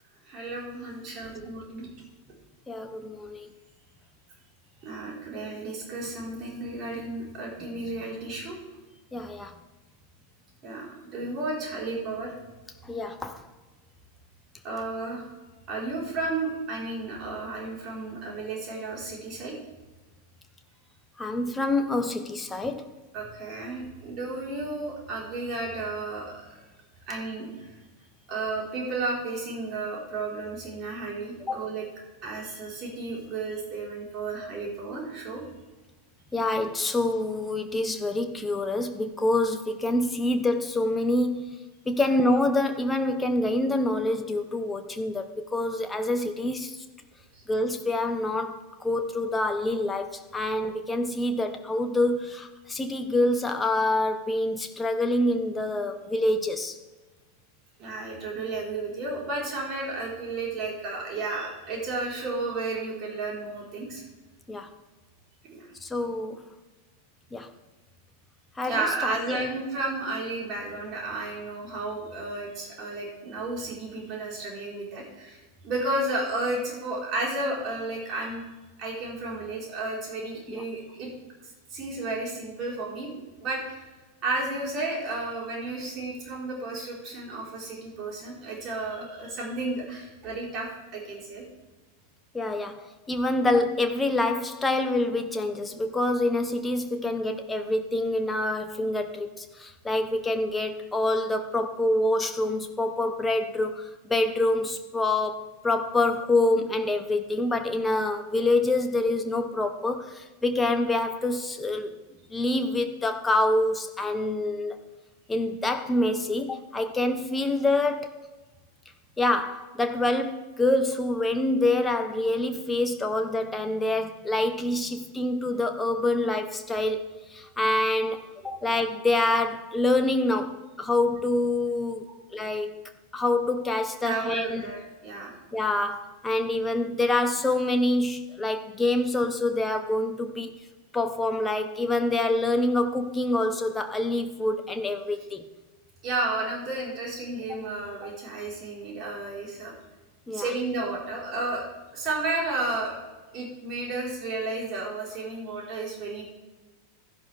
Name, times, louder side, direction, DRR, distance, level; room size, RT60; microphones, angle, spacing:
voice 1, 0.3-1.9 4.8-8.6 10.6-12.3 14.6-15.2 15.7-19.5 23.1-26.5 27.1-27.7 28.3-31.9 32.2-35.4 47.3-47.4 57.8-64.0 65.5-65.7 68.7-78.4 78.8-81.1 81.7-83.1 83.4-83.8 84.2-91.4 128.5-128.6 134.0-135.3 146.0-149.7 150.3-153.0 153.3-156.2, right 2 dB, 35° right, -3 dB, 4.3 m, -32 dB
voice 2, 2.7-3.5 9.1-9.5 12.8-13.5 21.2-22.9 31.5-31.6 36.3-41.6 41.9-46.8 47.5-56.8 64.5-64.7 65.8-66.4 67.3-67.5 68.6-69.5 80.5-80.6 92.3-92.8 93.1-112.0 112.3-114.8 115.3-118.1 119.2-127.0 127.3-132.0 132.3-132.8 133.1-134.6 135.5-140.5 140.9-145.4 150.3-150.5, left 2 dB, 10° left, 7 dB, 0.9 m, -26 dB
16.0 x 12.0 x 3.5 m, 1.2 s
figure-of-eight pair, 90°, 0 cm